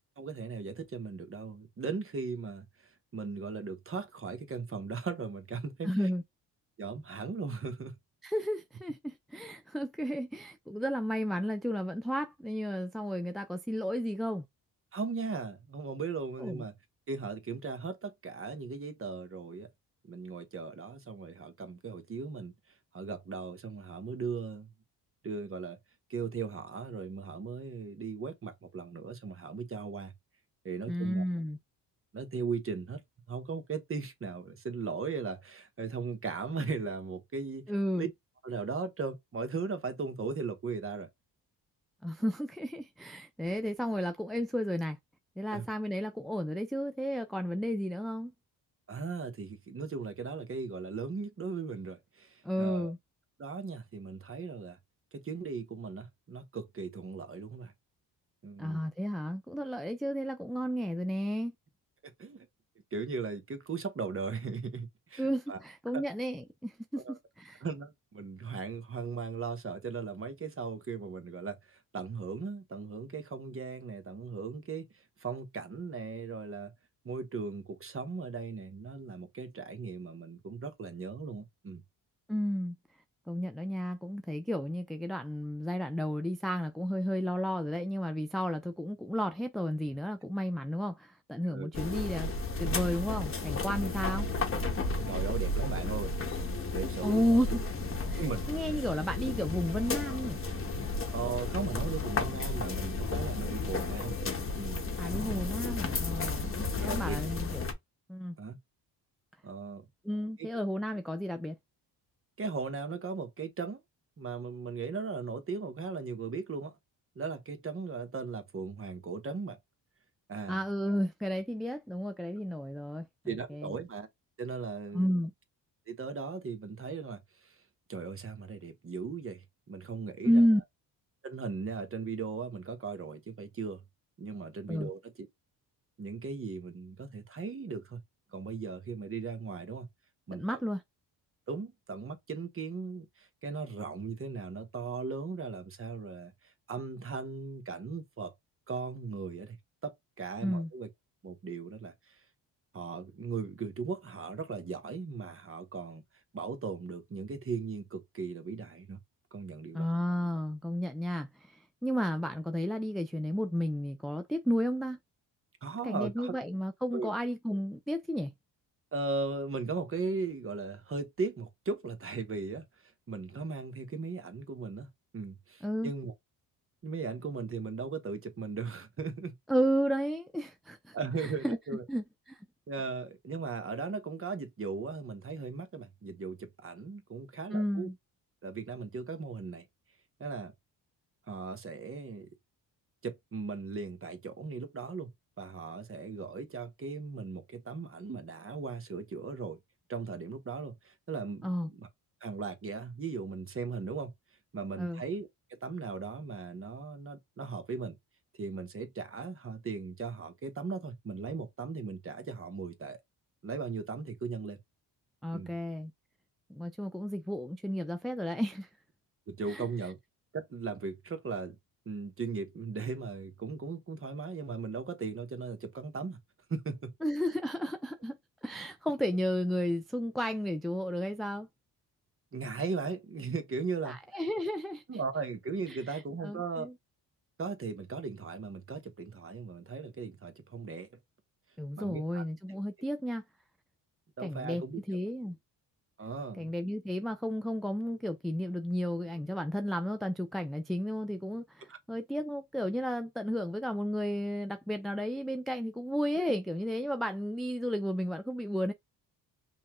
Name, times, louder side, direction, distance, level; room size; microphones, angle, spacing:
voice 1, 0.2-5.9 6.8-7.9 14.9-16.7 17.1-19.7 20.0-22.5 22.9-24.7 25.2-25.8 26.1-30.1 30.6-31.2 32.1-33.0 33.3-37.7 38.0-38.1 38.4-41.1 45.5-45.7 48.9-52.9 53.4-54.8 55.1-57.7 58.4-58.9 62.0-62.5 62.9-65.6 65.9-66.0 67.0-67.1 67.6-74.8 75.2-76.7 77.0-81.8 91.5-91.7 95.0-96.1 96.7-97.4 98.2-98.4 101.1-104.2 104.6-104.8 105.3-105.4 106.8-107.2 108.4-108.6 109.4-109.8 110.4-110.5 112.4-113.8 114.2-116.8 117.2-119.6 120.3-120.6 123.3-124.1 124.4-125.1 125.9-127.6 127.9-130.4 131.2-133.8 134.2-135.3 136.0-138.0 138.3-139.9 140.3-140.6 141.5-146.3 146.7-148.3 148.7-149.6 149.8-150.9 151.2-152.2 152.7-156.0 156.3-159.0 159.3-159.9 165.6-166.4 166.9-167.1 168.9-174.9 175.1-176.1 176.8-179.4 180.9-181.8 182.7-187.9 188.4-189.6 190.2-190.5 191.3-192.3 193.0-195.1 195.4-199.6 199.9-201.9 202.2-204.1 204.5-207.9 208.4-213.0 213.4-214.6 215.3-215.5 219.3-220.0 220.3-221.6 221.9-226.2 226.5-226.9 232.3-234.0 234.9-236.7 237.4-240.9 241.8-242.2 244.2-244.8 246.0-246.5 251.7-251.8 256.2-256.3, right 4 dB, 30° right, 0.9 m, -38 dB
voice 2, 5.8-6.2 8.2-14.5 16.4-16.6 30.9-31.6 37.7-38.1 42.0-45.0 45.4-48.3 52.4-53.0 58.6-61.5 65.2-67.6 82.3-82.8 83.3-92.3 92.6-94.3 97.0-97.6 98.1-100.4 105.0-106.5 106.8-107.7 108.1-108.4 110.0-111.6 120.5-123.8 124.9-125.3 130.2-130.6 134.7-134.9 140.3-140.8 150.4-150.7 159.7-165.0 165.8-168.3 175.6-175.9 179.5-181.6 181.9-182.4 187.5-187.9 201.4-201.7 204.8-205.0 215.2-215.9 216.5-218.7 219.5-219.6 227.0-228.2 228.4-231.5 233.9-234.8 235.7-236.7 241.6-243.2 244.2-245.4 246.4-258.7, equal, ahead, 0.3 m, -33 dB
sound 1, 91.7-107.7, left 3 dB, 30° left, 1.0 m, -33 dB
5.4 x 2.2 x 3.0 m
cardioid pair, 110°, 41 cm